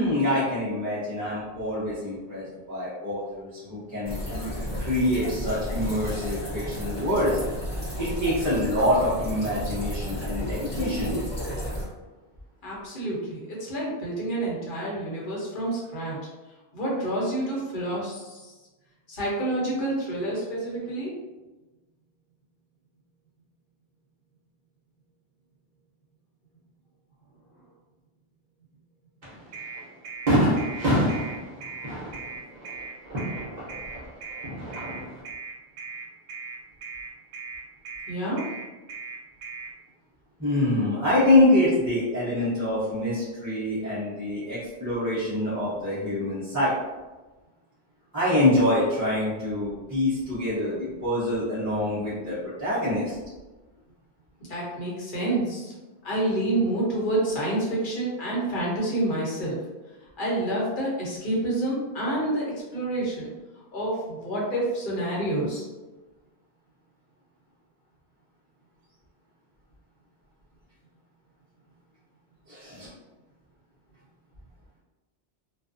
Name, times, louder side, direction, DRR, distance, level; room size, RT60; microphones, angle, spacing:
voice 1, 0.0-4.5 4.8-7.4 8.0-11.2 40.4-46.7 48.1-53.2 72.5-72.9, left 1 dB, 20° right, -12 dB, 0.6 m, -25 dB
sound 1, 4.0-11.8, equal, 25° left, 1.0 m, -32 dB
voice 2, 12.6-16.2 16.7-18.5 19.1-21.2 38.1-38.4 54.5-55.7 56.0-59.6 60.2-62.5 62.7-63.3 63.7-65.6, right 1 dB, 50° left, -5 dB, 0.9 m, -28 dB
Fireworks, 29.2-29.4 29.8-29.9 30.3-34.0 34.3-35.2, equal, 45° right, 0.8 m, -26 dB
sound 2, 29.5-39.7, right 4 dB, 85° right, 0.9 m, -38 dB
2.4 x 2.2 x 2.5 m, 1.2 s
omnidirectional pair, 1.1 m